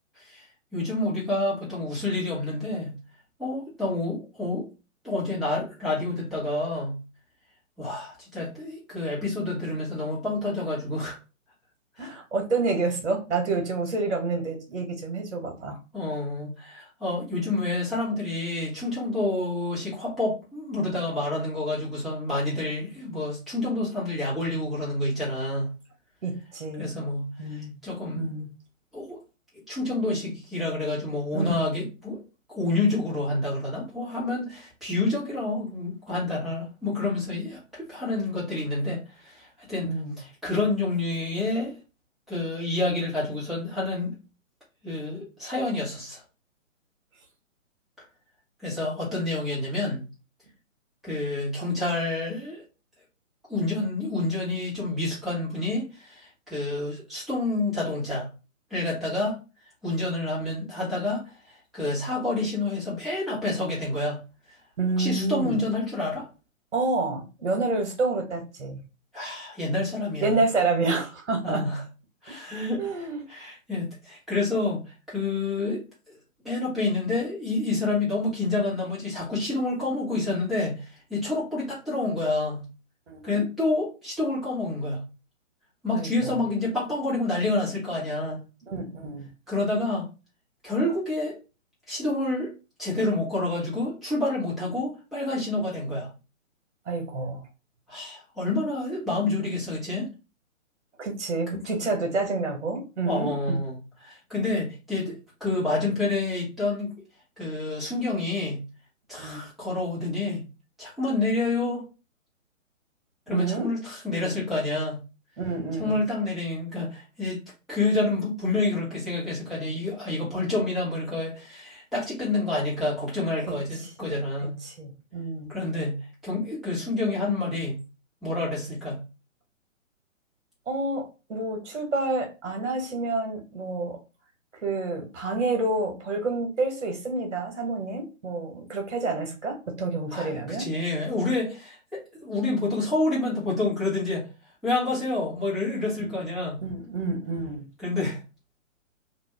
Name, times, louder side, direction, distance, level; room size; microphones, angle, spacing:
voice 1, 0.7-2.9 3.4-4.6 5.0-7.0 7.8-11.2 12.0-12.1 15.9-25.7 26.8-28.3 28.9-29.2 29.7-32.2 32.5-39.9 40.2-41.7 42.3-44.1 44.8-46.2 48.6-50.0 51.0-52.6 53.5-58.3 58.7-59.4 59.8-61.2 61.7-64.2 65.0-66.3 69.1-70.4 71.4-71.8 72.2-74.8 75.1-75.8 76.1-76.2 76.4-80.8 81.1-82.6 83.2-85.0 85.8-88.4 89.5-90.1 90.6-91.3 91.9-92.5 92.8-96.1 97.9-100.1 101.5-101.6 103.1-103.8 104.0-105.1 105.4-106.9 107.4-108.6 109.1-110.4 110.8-111.8 113.3-115.0 115.8-117.4 117.7-124.6 125.5-127.8 128.2-129.0 140.1-144.2 144.6-146.6 147.8-148.2, left 2 dB, ahead, 1.2 m, -28 dB
voice 2, 12.0-15.8 26.2-26.9 27.4-27.8 28.2-28.5 31.3-31.5 39.8-40.2 64.8-65.6 66.7-68.8 70.2-71.7 72.8-73.2 83.1-83.4 85.9-86.4 88.6-89.3 96.9-97.4 101.0-103.3 109.2-109.5 113.3-113.7 115.4-116.0 123.4-123.5 124.0-124.2 124.6-125.6 130.7-134.0 134.6-140.7 146.0-146.1 146.6-147.6, right 3 dB, 60° right, 1.3 m, -28 dB
3.0 x 2.6 x 3.3 m
figure-of-eight pair, 135°, 39 cm